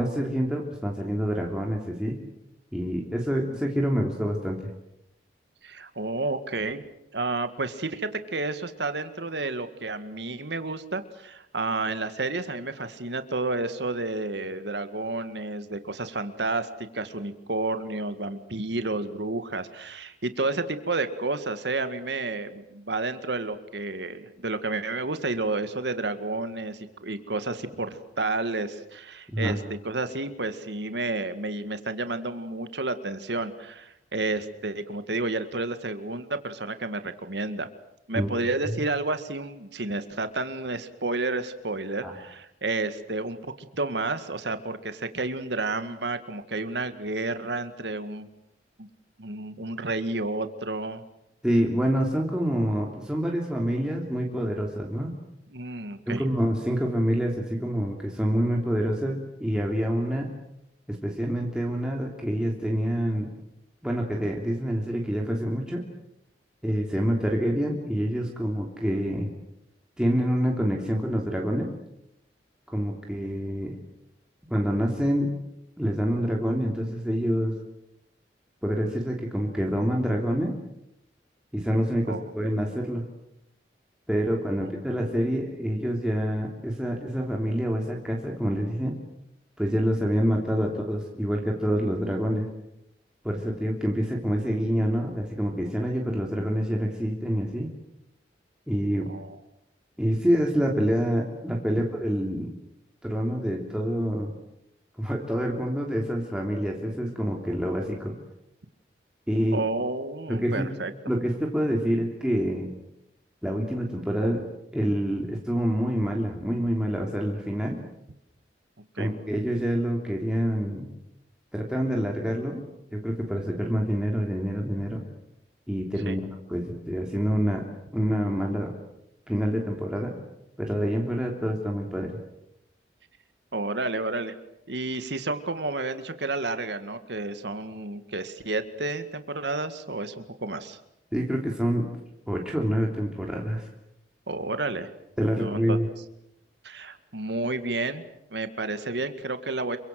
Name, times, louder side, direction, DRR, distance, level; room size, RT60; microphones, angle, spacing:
voice 1, 0.0-2.2 2.7-4.7 29.3-29.6 38.1-38.3 38.7-38.8 42.0-42.1 51.4-55.1 56.1-60.3 60.9-63.3 63.8-65.8 66.6-69.3 70.0-71.7 72.7-73.8 74.5-75.3 75.8-77.6 78.6-80.5 81.5-83.1 84.1-89.0 89.6-92.5 93.2-97.7 98.7-99.1 100.0-102.5 103.0-104.3 105.0-108.1 109.3-109.6 110.3-110.7 111.1-112.7 113.4-114.5 114.7-117.8 119.0-120.9 121.5-122.6 122.9-125.0 125.7-126.2 126.5-127.7 127.9-128.7 129.3-130.1 130.6-132.2 141.1-141.9 142.3-143.7 145.2-145.9, equal, 5° right, -1 dB, 3.1 m, -27 dB
voice 2, 5.6-6.9 7.1-16.7 16.9-37.7 38.1-48.3 48.8-48.9 49.2-51.0 55.5-56.2 82.1-82.2 99.1-99.4 109.5-110.9 119.0-119.1 126.1-126.2 133.5-134.3 134.7-140.8 144.3-144.9 145.4-145.8 146.6-148.0 148.3-149.8, right 2 dB, 70° right, 10 dB, 2.0 m, -31 dB
28.0 x 24.0 x 7.7 m, 0.81 s
head